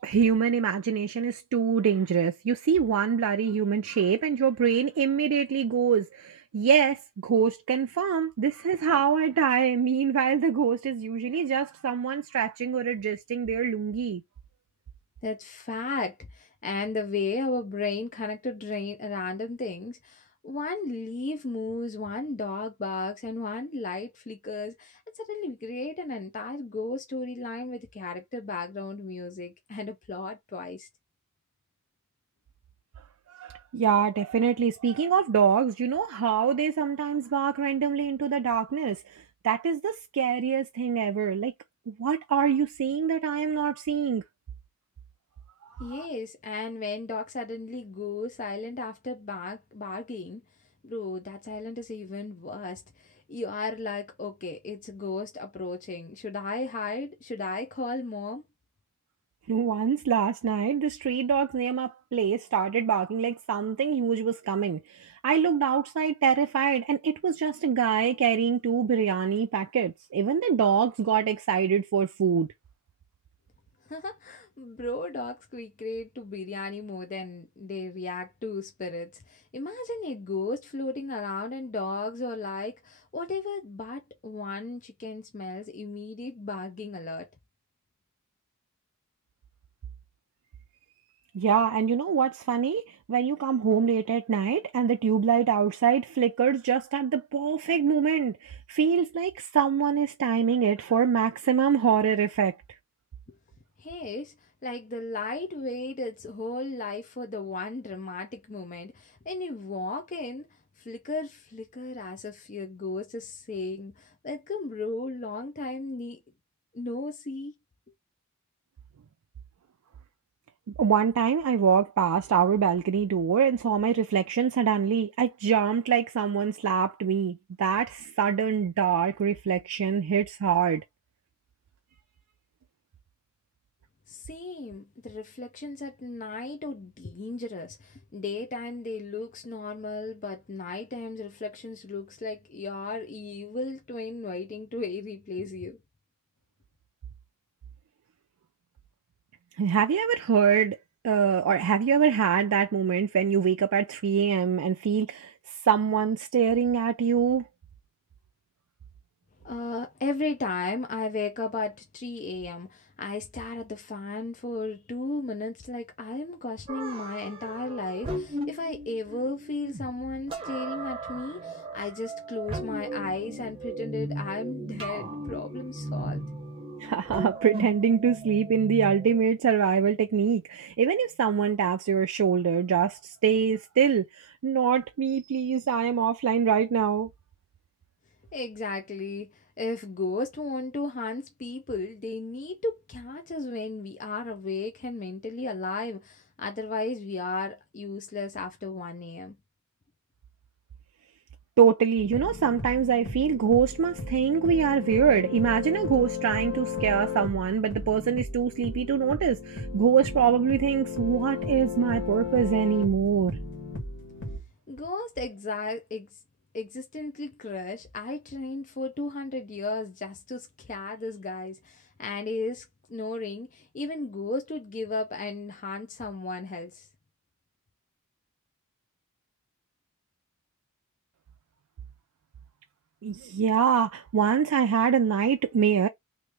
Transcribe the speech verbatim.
Human imagination is too dangerous. You see one blurry human shape and your brain immediately goes, yes, ghost confirm. This is how I die. Meanwhile, the ghost is usually just someone stretching or adjusting their lungi. That's fact. And the way our brain connected ra- random things. One leaf moves, one dog barks, and one light flickers. And suddenly we create an entire ghost storyline with character background music and a plot twist. Yeah, definitely. Speaking of dogs, you know how they sometimes bark randomly into the darkness? That is the scariest thing ever. Like, what are you seeing that I am not seeing? Yes, and when dog suddenly goes silent after bark barking, bro, that silent is even worse. You are like, okay, it's a ghost approaching. Should I hide? Should I call mom? Once last night, the street dogs near my place started barking like something huge was coming. I looked outside terrified, and it was just a guy carrying two biryani packets. Even the dogs got excited for food. Bro, dogs equate to biryani more than they react to spirits. Imagine a ghost floating around and dogs are like, whatever but one chicken smells, immediate barking alert. Yeah, and you know what's funny? When you come home late at night and the tube light outside flickers just at the perfect moment, feels like someone is timing it for maximum horror effect. Yes, like the light wait its whole life for the one dramatic moment. When you walk in, flicker, flicker as if your ghost is saying, welcome bro, long time ne- no see. One time I walked past our balcony door and saw my reflection suddenly. I jumped like someone slapped me. That sudden dark reflection hits hard. Same. The reflections at night are dangerous. Daytime they looks normal, but nighttime's reflections looks like your evil twin waiting to replace you. Have you ever heard uh, or have you ever had that moment when you wake up at three a m and feel someone staring at you? Uh, every time I wake up at three a m, I stare at the fan for two minutes like I am questioning my entire life. If I ever feel someone staring at me, I just close my eyes and pretended I'm dead. Problem solved. Pretending to sleep in the ultimate survival technique. Even if someone taps your shoulder, just stay still. Not me, please. I am offline right now. Exactly. If ghosts want to hunt people, they need to catch us when we are awake and mentally alive. Otherwise, we are useless after one a m. Totally. You know, sometimes I feel ghost must think we are weird. Imagine a ghost trying to scare someone, but the person is too sleepy to notice. Ghost probably thinks, what is my purpose anymore? Ghost exa- ex- existently crush. I trained for two hundred years just to scare this guys, and he is snoring. Even ghost would give up and hunt someone else. Yeah, once I had a nightmare.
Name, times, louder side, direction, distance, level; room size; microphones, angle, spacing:
voice 1, 0.0-14.2 33.4-39.0 39.4-41.5 41.9-44.2 45.9-46.0 59.5-72.5 91.3-102.5 120.8-130.8 149.6-150.8 151.0-155.3 155.6-157.4 176.8-187.1 201.6-213.4 233.0-235.9, right 7 dB, 85° right, 0.4 m, -24 dB
voice 2, 15.2-30.9 45.8-50.4 50.8-58.4 73.9-87.3 103.8-104.3 104.6-110.5 110.8-116.2 116.7-117.5 134.1-145.8 159.4-176.3 188.3-199.3 214.7-216.1 216.5-226.9, left 3 dB, 35° left, 0.5 m, -34 dB
sound 1, 166.7-179.3, right 2 dB, 25° right, 0.7 m, -36 dB
sound 2, 202.0-214.4, left 4 dB, 55° left, 1.6 m, -35 dB
3.0 x 2.6 x 3.2 m
head